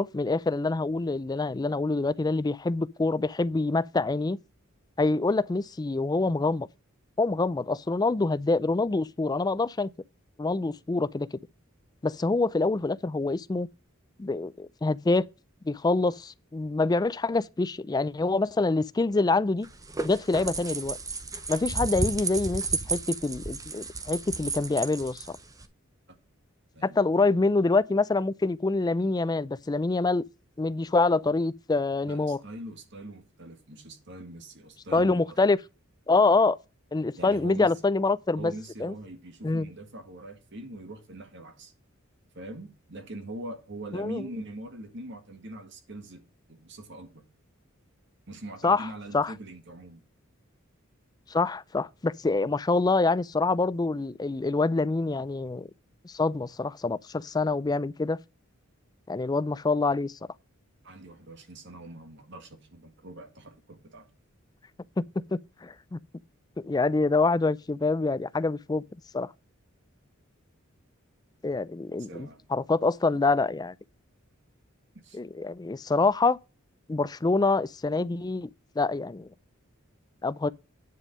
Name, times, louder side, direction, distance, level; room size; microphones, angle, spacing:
voice 1, 0.0-4.4 5.0-6.7 7.2-9.9 10.4-11.3 12.0-13.7 14.2-15.3 15.6-19.7 20.0-21.0 21.5-25.4 26.8-30.2 30.6-32.4 34.9-35.6 36.1-36.6 36.9-38.5 38.8-38.9 39.4-39.7 43.9-44.2 48.6-48.9 49.1-49.3 51.3-55.7 56.0-58.2 59.1-60.2 65.0-65.1 65.3-66.0 66.6-68.8 69.1-69.3 71.4-73.8 75.1-76.4 76.9-78.5 78.8-79.3 80.2-80.5, left 3 dB, 20° left, 0.4 m, -26 dB
sound 1, 19.6-25.7, right 4 dB, 15° right, 0.8 m, -33 dB
voice 2, 32.1-35.4 37.1-37.8 38.4-41.7 42.3-46.2 46.5-47.3 48.3-50.0 60.8-64.1 72.0-72.5 74.9-75.2, right 1 dB, 60° right, 1.9 m, -42 dB
9.8 x 5.4 x 5.3 m
head